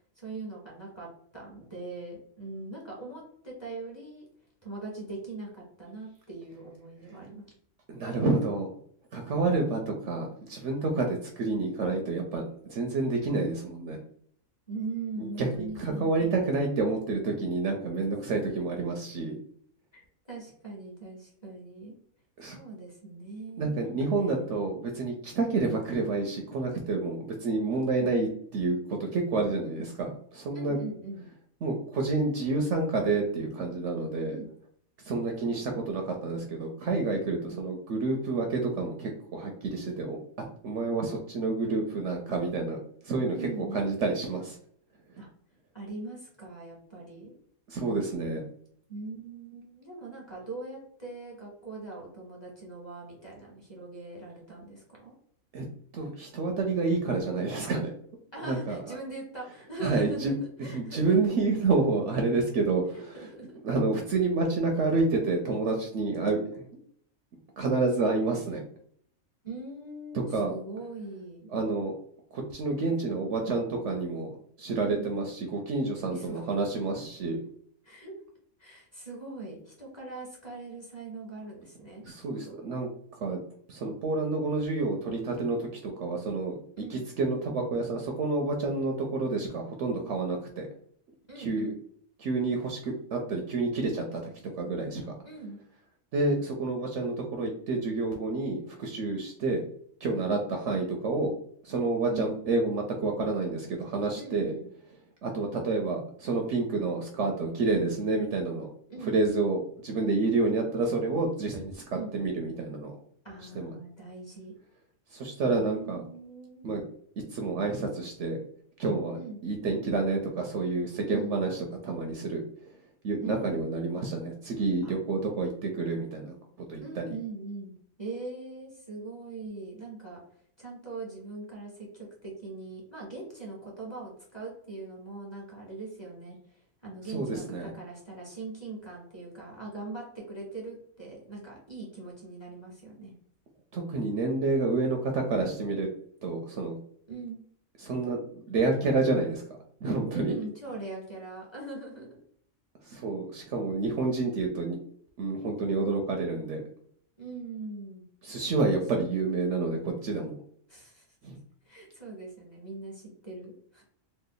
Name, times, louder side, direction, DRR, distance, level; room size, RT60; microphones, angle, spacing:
voice 1, 0.1-1.1 1.3-4.2 4.6-7.5 14.7-16.6 19.9-22.0 22.4-24.7 25.4-25.7 27.9-28.1 29.6-29.9 30.5-31.2 34.2-34.5 37.5-37.6 43.3-43.8 45.2-45.3 45.7-47.3 48.9-55.1 58.3-61.3 62.9-63.6 66.1-66.4 69.4-71.5 74.7-75.1 76.1-76.5 77.8-78.1 78.6-82.1 82.5-82.6 86.8-87.1 91.3-91.7 95.2-95.6 100.2-100.4 102.1-102.3 104.2-104.7 108.9-109.2 111.9-112.1 113.2-114.5 115.4-116.7 119.1-119.4 121.1-121.4 123.2-123.4 124.8-124.9 126.8-127.7 128.0-130.2 130.6-143.1 147.1-147.4 150.1-152.1 157.2-158.0 158.7-158.8 160.7-161.1 161.6-163.8, right 3 dB, 20° left, -3 dB, 1.1 m, -41 dB
voice 2, 7.9-8.7 9.1-14.0 15.2-19.4 22.4-22.6 23.6-30.8 31.6-34.4 35.0-40.2 40.6-42.8 43.0-44.6 47.7-48.4 55.5-55.7 55.9-57.9 58.4-58.8 59.8-60.3 60.7-63.3 63.6-66.4 67.6-68.6 70.1-70.6 71.5-71.9 72.3-74.3 74.6-77.4 82.0-82.9 83.2-83.4 83.7-86.5 86.9-90.7 91.4-91.7 92.2-95.0 96.1-99.6 100.0-101.3 101.6-104.5 105.2-108.7 109.0-113.0 113.5-113.8 115.1-116.0 116.6-116.8 117.3-118.4 118.8-122.4 123.0-126.3 126.7-127.0 137.1-137.7 143.7-145.9 146.2-146.7 147.8-149.4 149.8-150.3 152.8-154.8 155.2-156.6 158.2-160.3 161.2-161.4, right 3 dB, 65° right, 3 dB, 0.8 m, -29 dB
3.1 x 2.3 x 3.8 m, 0.63 s
omnidirectional pair, 1.5 m